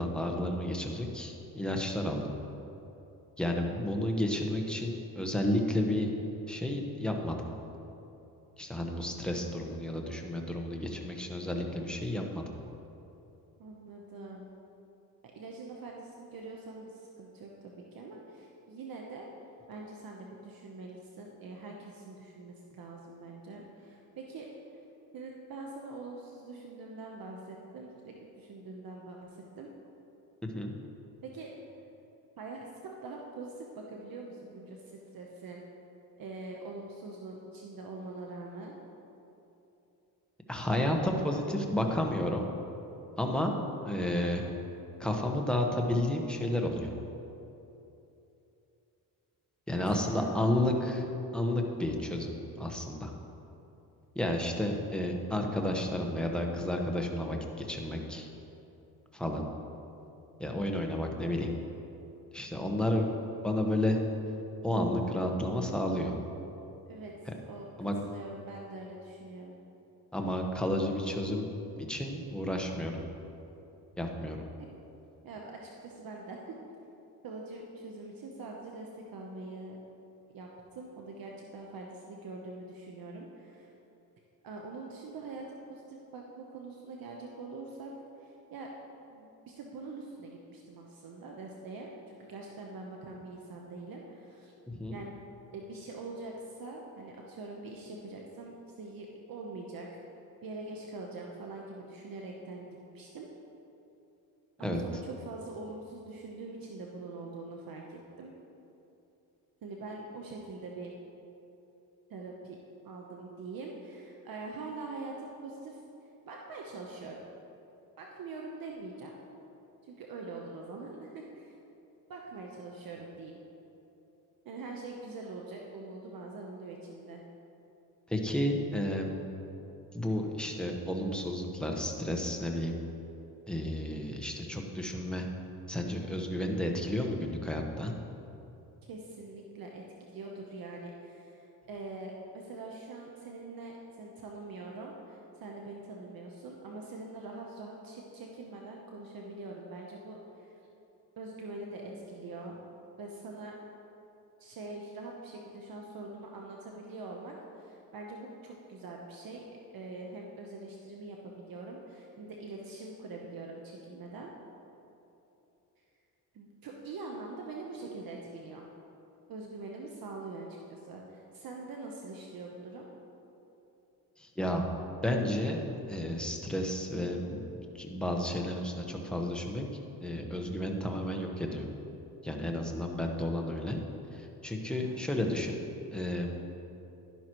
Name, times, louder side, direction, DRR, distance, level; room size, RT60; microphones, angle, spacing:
voice 1, 0.0-2.3 3.4-6.2 6.5-7.5 8.6-12.4 30.4-30.7 40.5-42.5 43.2-43.5 43.8-44.5 45.0-46.9 49.7-51.0 51.3-53.1 54.1-58.3 59.1-59.5 60.4-61.5 62.3-63.1 63.4-64.0 64.6-66.1 67.8-67.9 70.1-71.5 71.8-73.0 74.0-74.4 94.7-94.9 104.6-104.8 128.1-129.1 129.9-132.8 133.5-135.3 135.7-137.9 174.2-174.7 175.0-177.4 177.7-179.7 180.0-181.7 182.2-183.8 184.1-185.6 185.9-186.3, left 1 dB, ahead, 1 dB, 1.2 m, -31 dB
voice 2, 13.6-14.5 15.4-19.3 19.7-24.5 25.1-29.7 31.2-31.5 32.4-35.6 36.2-38.8 49.7-50.4 66.9-67.1 67.5-69.5 74.6-74.7 75.2-76.5 77.2-79.8 80.3-83.7 84.4-87.9 88.2-88.7 89.1-94.5 94.9-95.2 95.5-100.0 100.4-103.3 104.6-108.3 109.6-110.9 112.1-112.6 112.8-115.8 116.2-117.2 118.0-119.1 119.8-121.5 122.1-123.4 124.4-127.2 138.8-150.5 151.2-152.6 153.0-153.6 154.4-164.3 166.3-168.7 169.3-172.9 184.8-185.0, right 3 dB, 60° right, 0 dB, 1.1 m, -44 dB
11.5 x 11.0 x 3.1 m, 2.9 s
cardioid pair, 85°, 40 cm